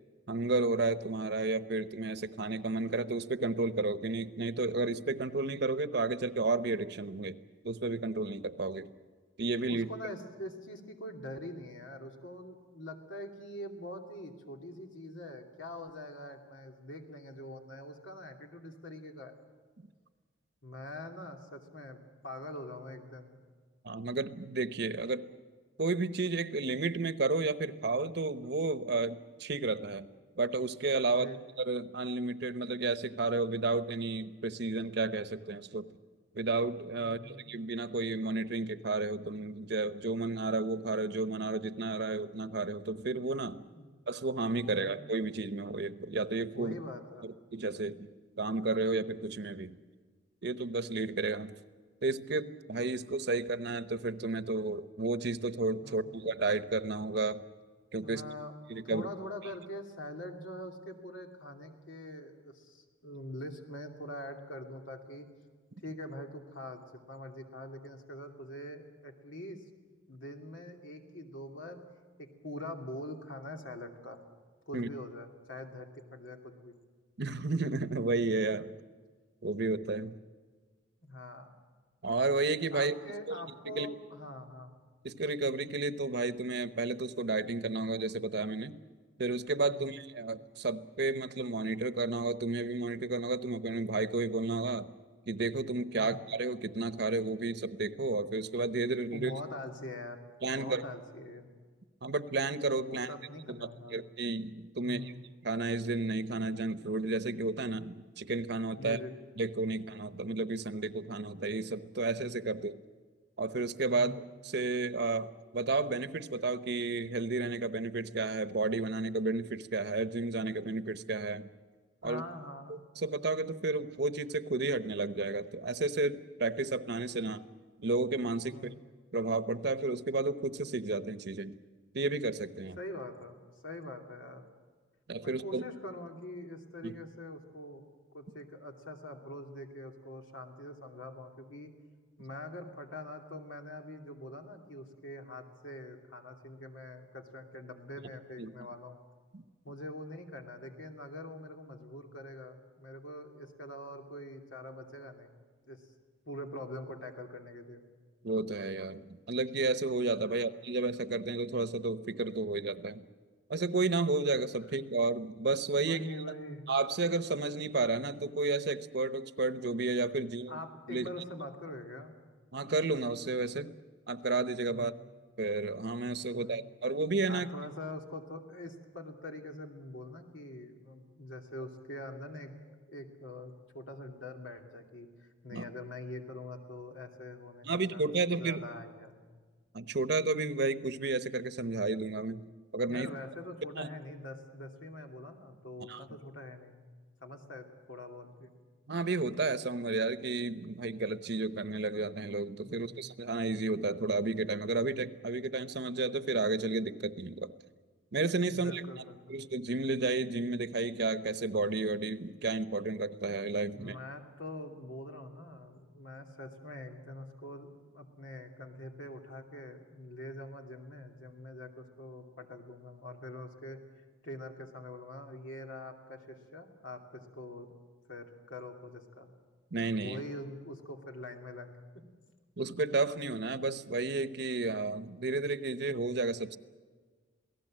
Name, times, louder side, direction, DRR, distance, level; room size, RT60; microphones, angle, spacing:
voice 1, 0.3-7.4 7.6-8.9 9.4-9.9 23.8-25.3 25.8-30.1 30.4-35.9 36.3-43.7 44.1-46.7 47.2-48.1 48.4-49.8 50.4-51.6 52.0-57.4 57.9-58.2 58.7-59.1 74.7-74.9 77.2-78.7 79.4-80.1 82.0-82.9 83.3-83.4 83.8-83.9 85.0-88.8 89.2-94.9 95.3-99.3 100.4-100.8 102.0-103.1 103.5-103.6 103.9-105.1 105.4-109.0 109.4-112.8 113.4-121.5 122.0-122.2 122.7-127.4 127.8-128.7 129.1-131.6 131.9-132.8 135.1-135.6 136.8-136.9 148.4-148.5 149.3-149.4 158.2-163.0 163.5-166.1 166.7-170.6 170.9-171.1 172.5-173.7 174.1-174.9 175.4-177.5 185.5-185.6 187.6-188.6 189.7-192.4 192.7-193.1 193.7-193.9 195.9-196.0 198.9-207.5 208.1-208.8 209.3-214.0 229.7-230.2 232.6-236.6, right 3 dB, 60° right, 13 dB, 0.9 m, -32 dB
voice 2, 9.7-19.3 20.6-23.4 31.1-31.4 37.0-37.6 43.8-43.9 44.6-45.0 46.5-47.3 55.8-56.1 58.0-58.5 58.8-65.3 65.8-69.6 70.1-71.8 72.2-74.2 74.7-76.7 81.0-81.5 82.7-84.8 89.7-89.9 95.9-96.2 99.1-100.2 100.5-101.5 102.9-104.0 104.8-105.2 108.8-109.1 113.9-114.2 122.0-122.7 128.5-128.8 132.8-134.4 135.2-137.8 138.1-141.7 142.2-149.0 149.6-155.3 155.7-155.8 156.3-157.8 160.3-160.5 165.7-166.6 170.5-172.1 174.7-175.0 176.2-176.7 177.3-188.1 188.4-189.1 192.9-196.8 197.2-198.5 202.6-203.1 208.5-209.3 213.7-223.8 224.2-227.7 228.1-229.3 230.0-231.7, left 1 dB, 90° left, 3 dB, 2.8 m, -44 dB
27.5 x 18.0 x 7.6 m, 1.5 s
head